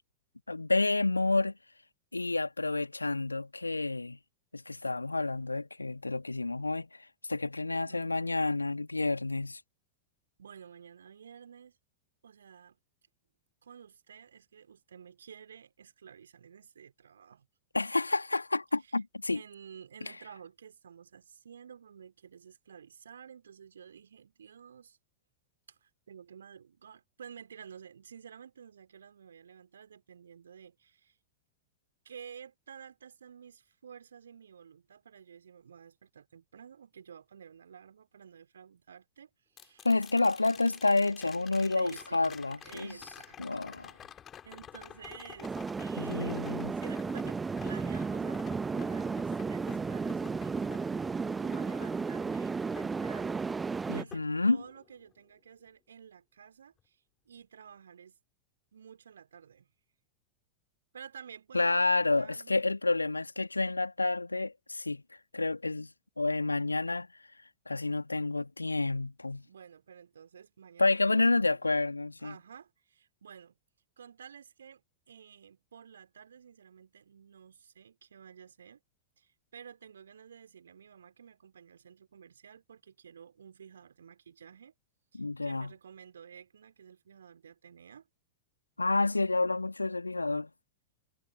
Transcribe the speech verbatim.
Ve, amor, y aprovechando que es que estábamos hablando de que de lo que hicimos hoy, ¿usted qué planea hacer Ajá. mañana, el viernes? Bueno, mañana viernes, o sea, con usted es que usted me quiere esclavizar en este trabajo. Sí. En, en el trabajo que estamos haciendo, pues me quieres esclavizar. Entonces yo dije, Dios, tengo que madrugar. Pues mentira, no sé. Sinceramente no sé a qué horas me voy a levantar, dependiendo de qué tan altas están mis fuerzas y mi voluntad para yo decir, me voy a despertar temprano o que yo voy a poner una alarma para no defraudarte. Pues es que la plata está hecha, uno ir a Sí, sí, buscarla. eso. No. Entonces, eh, voy a levantarme temprano, desayunar, arreglarme, hacer Mm. todo lo que yo tenga que hacer en la casa y trabajar es mucho en la tarde. Pero también puedo Claro, es que levantarme. el problema es que yo en la tarde sí creo que es o de mañana casi no tengo tiempo. Bueno, pero entonces Pero mañana hay que podemos ponernos de intentar. acuerdo, sí. Ajá. Bueno, con tal es que eh, por la tarde, sinceramente, no sé qué vaya a hacer. Pero tengo ganas de decirle a mi mamá que me acompañe al centro comercial porque quiero un fijador de maquillaje que me Ya. recomendó Egna, que es el fijador de Atenea. Ah, sí, ella habla mucho de ese fijador.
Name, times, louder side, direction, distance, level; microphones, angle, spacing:
voice 1, 0.5-1.5 2.1-4.2 4.5-9.6 17.7-19.4 20.0-20.1 39.8-43.0 43.4-43.9 46.0-46.7 53.9-54.6 61.5-65.0 65.3-65.9 66.2-67.1 67.7-69.5 70.8-72.4 85.1-85.7 88.8-90.5, left 3 dB, 80° left, 2.1 m, -29 dB
voice 2, 7.7-8.1 10.4-11.8 12.2-12.8 13.6-17.5 18.9-19.0 19.3-25.0 25.7-31.1 32.0-39.3 39.6-39.9 41.7-43.4 43.8-44.2 44.4-50.9 51.4-53.4 53.9-57.0 57.3-58.2 58.7-59.7 60.9-62.6 69.4-71.8 72.2-73.6 74.0-74.8 75.1-78.8 79.2-84.7 85.1-88.1 89.1-89.2, right 7 dB, 70° right, 4.5 m, -52 dB
sound 1, 39.6-53.7 54.1-55.1 57.4-57.5, left 9 dB, 25° left, 3.2 m, -51 dB
sound 2, 45.4-54.0, right 4 dB, 15° right, 1.0 m, -34 dB
figure-of-eight pair, 90°, 0 cm